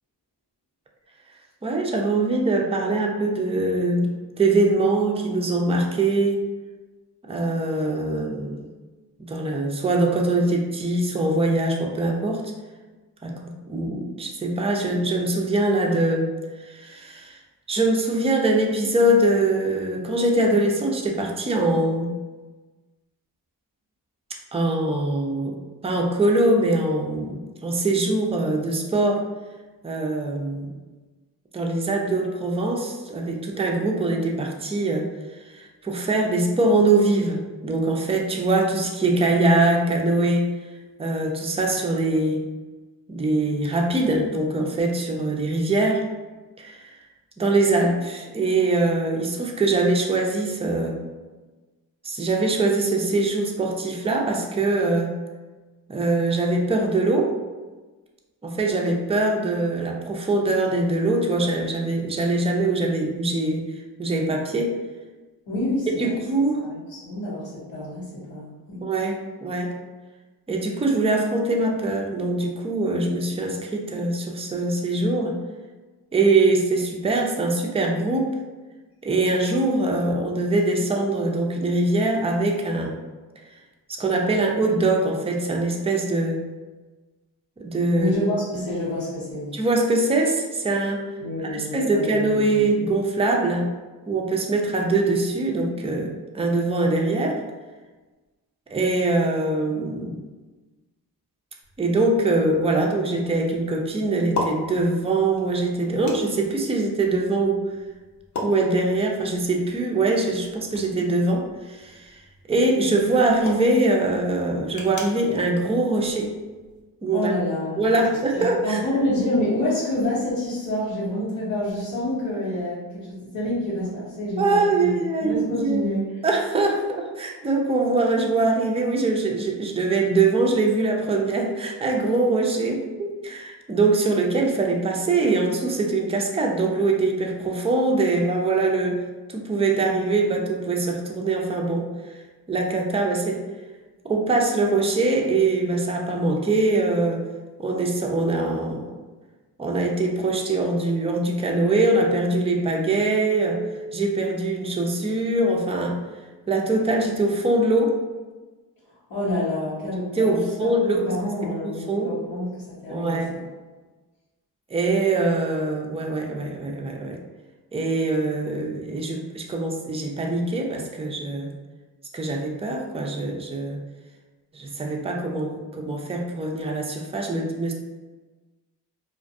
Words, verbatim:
Ouais, j'avais envie de parler un peu de d'événements qui nous ont marqués, euh, dans la, soit dans- quand on était petit, soit en voyage, bon, peu importe. Raconte- Ou, je sais pas, je, je me souviens là de, je me souviens d'un épisode euh, quand j'étais adolescente, j'étais partie en, en, pas en colo, mais en, en séjour euh, de sport. euh, Dans les Alpes de Haute-Provence, avec tout un groupe, on était partis euh, pour faire des sports en eau vive. Donc en fait, tu vois, tout ce qui est kayak, canoë, euh, tout ça sur des, des rapides, donc en fait sur euh, des rivières dans les Alpes. Et euh, il se trouve que j'avais choisi ce, j'avais choisi ce séjour sportif-là parce que euh, euh, j'avais peur de l'eau. En fait, j'avais peur de la profondeur de, de l'eau. Tu vois, j'a- j'avais, j'allais jamais où j'avais, où j'ai, où j'avais pas pied. Oui, oui, Et c'est du vrai, ça, coup, ça arrive souvent d'avoir cette peur-là, c'est pas... Oui. ouais, ouais. Et du coup, je voulais affronter ma peur. Donc, du coup, euh, je me suis inscrite euh, sur ce séjour. Et c'était super, c'est un super groupe. Et un jour, euh, on devait descendre donc une rivière avec un, ce qu'on appelle un hot dog, en fait. C'est une espèce de, Oui, je de... vois ce que c'est, je vois ce que c'est, oui. Tu vois ce que c'est? C'est un, Oui, un oui, espèce de oui, oui, oui. canoë gonflable où on peut se mettre à deux dessus, donc euh, un devant, un derrière. Et, euh, Et donc, euh, voilà, donc j'étais avec une copine, elle était devant, moi j'étais... Non, je ne sais plus si j'étais devant ou, ou elle derrière, enfin je ne sais plus, ouais, je, je pense que j'étais devant. Et je vois arriver, euh, je vois arriver un gros rocher. Où on Oh a... là là, Voilà, j'étais en train de me dire, mais où est-ce que va cette histoire? J'ai vraiment très peur. Je sens qu'il y a quelque chose de terrible qui va se passer. J'ai peur. Vas-y, aïe, je te laisse aïe, continuer. aïe. Donc on voit, je vois arriver, oui, je, je, je, je devais être devant, je l'ai vu la première, un gros rocher. Donc sur lequel il fallait passer et en dessous c'était une cascade donc l'eau était hyper profonde et ben voilà le tout pouvait arriver, le bateau pouvait se retourner, enfin bon, la cata, ben, c'est on passe le rocher et ben ça n'a pas manqué, euh, on est on a on a été projeté hors du hors du canoë, on a perdu les pagaies, euh, j'ai perdu une chaussure, enfin la totale, j'étais au fond de l'eau, Oh là là, quelle j'étais au peur. J'espère fond que de l'eau tes parce que c'est parents euh, t'ont tenu profond. au courant de que ça t'est Ouais. arrivé. Et euh, ouais, ouais, ouais, ouais, ouais, ouais. Et, euh, et je, je commence, j'ai paniqué parce que je, parce que j'avais peur, quoi. Je, je, je savais pas comment, comment faire pour revenir à la surface. Je me, me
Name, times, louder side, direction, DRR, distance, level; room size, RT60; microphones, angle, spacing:
voice 1, 1.6-6.4 7.3-8.7 9.2-12.5 13.2-16.3 16.6-17.4 17.7-22.1 24.5-29.2 29.8-30.7 31.5-40.5 41.0-42.4 43.1-46.1 46.6-47.0 47.4-51.0 52.0-55.1 55.9-57.4 58.4-63.7 64.0-64.8 66.0-66.6 68.8-69.7 70.5-75.4 76.1-78.3 79.0-83.0 83.9-86.4 87.6-88.1 89.5-91.1 91.4-93.7 94.1-97.4 98.7-100.2 101.8-107.7 108.4-112.2 112.5-116.3 117.0-117.3 117.8-118.8 124.4-125.8 126.2-139.0 139.3-142.2 142.5-143.4 144.0-147.2 147.6-149.0 149.6-153.6 153.9-156.0 156.5-158.0 160.1-161.1 161.4-162.1 162.9-163.3 164.7-167.2 167.7-171.5 172.1-173.8 174.5-177.7, right 2 dB, 15° right, 0 dB, 0.4 m, -23 dB
voice 2, 65.5-66.2 66.6-68.9 87.9-89.6 91.2-92.9 117.1-126.2 159.1-163.2, left 1 dB, 85° left, -12 dB, 0.9 m, -28 dB
sound 1, 101.6-116.8, left 1 dB, 45° left, 0.7 m, -39 dB
2.3 x 2.2 x 2.6 m, 1.2 s
supercardioid pair, 45°, 43 cm